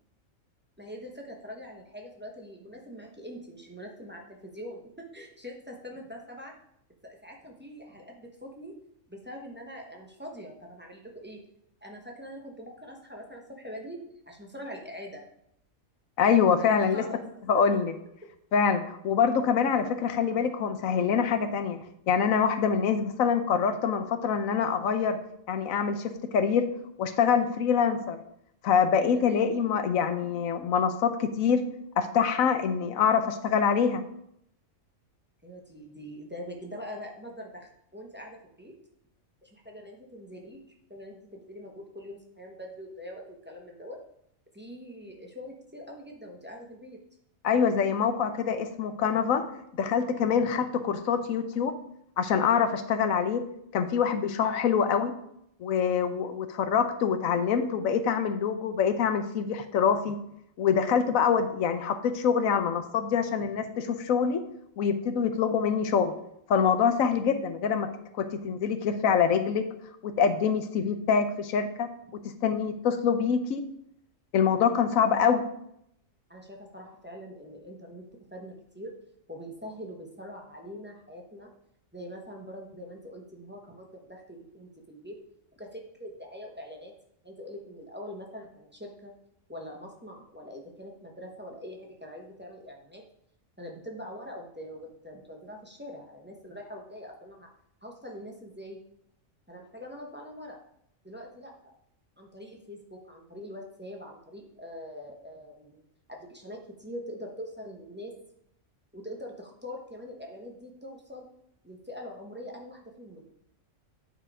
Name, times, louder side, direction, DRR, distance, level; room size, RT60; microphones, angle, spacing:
voice 1, 0.8-6.5 7.0-8.7 9.1-11.4 11.8-14.0 14.3-15.2 16.6-16.7 16.9-17.4 29.2-29.4 35.4-38.7 39.4-44.0 44.5-47.0 76.3-78.0 78.3-78.9 79.3-81.5 81.9-85.2 85.6-86.9 87.2-89.1 89.5-93.0 93.6-97.5 97.8-98.8 99.5-100.6 101.0-101.7 102.2-105.8 106.1-108.1 108.9-111.2 111.6-113.2, equal, 10° right, 0 dB, 1.1 m, -43 dB
voice 2, 16.2-17.0 17.5-17.9 18.5-21.8 22.1-25.2 25.5-26.6 27.0-28.2 28.6-31.6 32.0-34.0 47.4-49.4 49.8-51.7 52.2-53.4 53.7-55.1 55.6-60.2 60.6-64.4 64.8-66.1 66.5-67.9 68.2-69.6 70.0-71.9 72.4-73.6 74.3-75.4, left 6 dB, 90° left, 9 dB, 1.2 m, -25 dB
9.0 x 4.6 x 4.9 m, 0.74 s
omnidirectional pair, 1.4 m